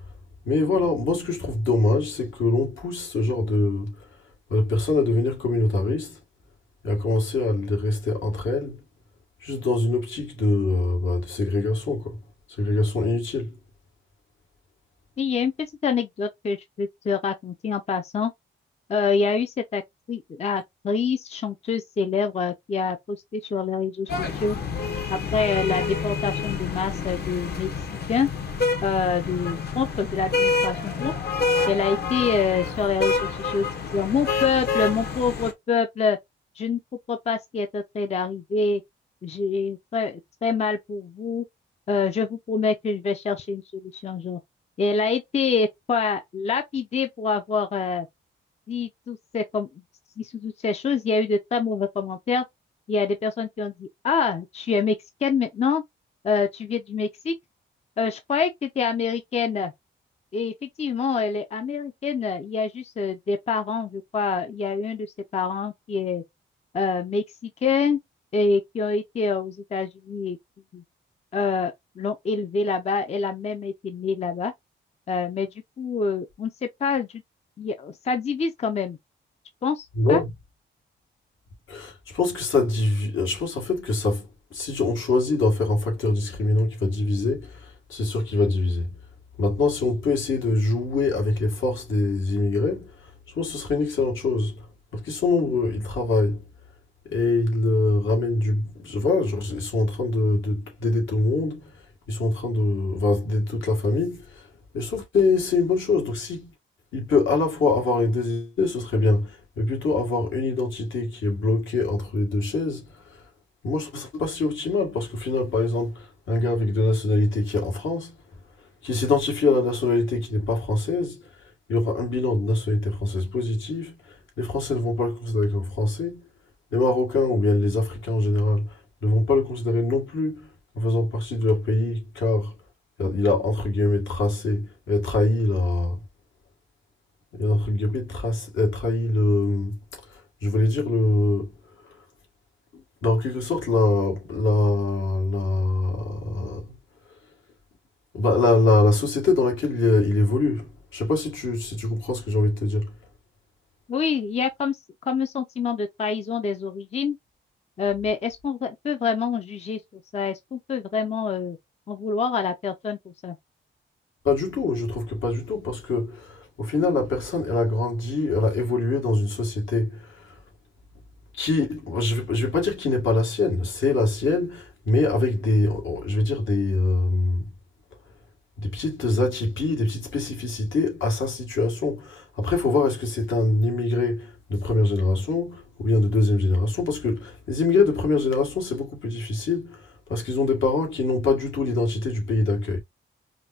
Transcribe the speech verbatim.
Mais voilà, moi ce que je trouve dommage, c'est que l'on pousse ce genre de, de personnes à devenir communautaristes et à commencer à les rester entre elles, juste dans une optique de, euh, bah, de ségrégation, quoi. Ségrégation inutile. Oui, il y a une petite anecdote que je peux te raconter en passant. Euh, il y a eu cette actrice, actrice, chanteuse célèbre euh, qui a posté sur les réseaux sociaux après euh, la déportation de masse de Mexicains euh, de, contre de l'administration Trump. Elle a été euh, sur les réseaux sociaux disant mon peuple, mon pauvre peuple, je ne comprends pas ce qui est en train d'arriver. J'ai très, très mal pour vous. Euh, je vous promets que je vais chercher une solution, genre. Et elle a été quoi, lapidée pour avoir euh, dit toutes ces, com- dit toutes ces choses. Il y a eu de très mauvais commentaires. Il y a des personnes qui ont dit, ah, tu es mexicaine maintenant, euh, tu viens du Mexique. Euh, je croyais que tu étais américaine. Et effectivement, elle est américaine. Il y a juste euh, des parents, je crois. Il y a eu un de ses parents qui est euh, mexicain et qui ont été euh, aux États-Unis et qui euh, l'ont élevée là-bas. Elle a même été née là-bas. Euh, mais du coup, euh, on ne sait pas, du- il y a- ça divise quand même. Tu penses pas? Non. Je pense que ça divi- Je pense en fait que ça. Si on choisit d'en faire un facteur discriminant qui va diviser, c'est sûr qu'il va diviser. Maintenant, si on peut essayer de jouer avec les forces des immigrés, je pense que ce serait une excellente chose. Parce qu'ils sont nombreux, ils travaillent et ils euh, ramènent du. Je vois, genre, ils sont en train de, de- d'aider tout le monde, ils sont en train de. Enfin, d'aider toute la famille. Et je trouve que c'est c'est une bonne chose. Donc, si il peut à la fois avoir les deux idées, ce serait bien. Mais plutôt avoir une identité qui est bloquée entre les deux chaises, moi je trouve ça pas si optimal. Parce qu'au final, par exemple, un gars avec deux nationalités qui est en France, qui s'identifie à la nationalité qui n'est pas française, il aura un bilan de nationalité française positif. Les Français ne vont pas le considérer comme français. Les Marocains ou bien les Africains en général ne vont pas le considérer non plus en faisant partie de leur pays car il a entre guillemets tracé, euh, trahi la, il a entre guillemets trace- euh, trahi le, je voulais dire le, dans quelque sorte la, la, la, bah, la, la, la société dans laquelle il, il évolue. Je sais pas si tu, si tu comprends ce que j'ai envie de te dire. Oui, il y a comme, comme un sentiment de trahison des origines. Euh, mais est-ce qu'on vra- peut vraiment juger sur ça? Est-ce qu'on peut vraiment euh, en vouloir à la personne pour ça? Pas du tout, je trouve que pas du tout, parce que au final, la personne, elle a grandi, elle a évolué dans une société qui, je vais, je vais pas dire qui n'est pas la sienne, c'est la sienne, mais avec des, je vais dire des, euh, des petites atypies, des petites spécificités à sa situation. Après, il faut voir est-ce que c'est un immigré de première génération ou bien de deuxième génération, parce que les immigrés de première génération, c'est beaucoup plus difficile, parce qu'ils ont des parents qui n'ont pas du tout l'identité du pays d'accueil.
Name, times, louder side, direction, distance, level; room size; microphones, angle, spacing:
voice 1, 0.5-3.9 4.5-6.1 6.8-8.8 9.4-12.2 12.6-13.5 80.0-80.3 81.7-84.3 84.5-87.5 87.9-88.9 89.4-92.9 93.4-94.6 94.9-96.4 97.1-101.6 102.1-104.2 104.7-106.5 106.9-109.3 109.6-112.8 113.6-118.1 118.8-121.2 121.7-124.0 124.4-126.2 126.7-128.7 129.0-130.5 130.8-132.5 133.0-136.0 137.3-139.8 140.4-141.5 143.0-146.8 148.1-152.9 164.3-170.0 171.4-177.5 178.6-189.8 190.1-192.8, left 3 dB, 80° left, 1.9 m, -23 dB
voice 2, 15.2-18.3 18.9-19.8 20.1-24.6 25.1-27.7 28.1-28.3 28.8-31.1 31.7-33.7 33.9-36.2 36.6-36.8 37.1-38.8 39.2-41.4 41.9-44.4 44.8-48.1 48.7-49.7 50.2-52.4 52.9-55.8 56.2-57.3 58.0-59.7 60.3-66.2 66.7-68.0 68.3-70.4 70.7-70.8 71.3-74.5 75.1-75.5 75.8-76.5 76.8-77.1 77.6-79.0 79.6-80.2 153.9-154.8 155.1-157.2 157.8-161.6 161.9-163.4, left 5 dB, 35° left, 0.5 m, -26 dB
sound 1, 24.1-35.5, left 4 dB, 55° left, 0.9 m, -27 dB
5.0 x 2.2 x 2.7 m
wide cardioid pair, 130°, 20 cm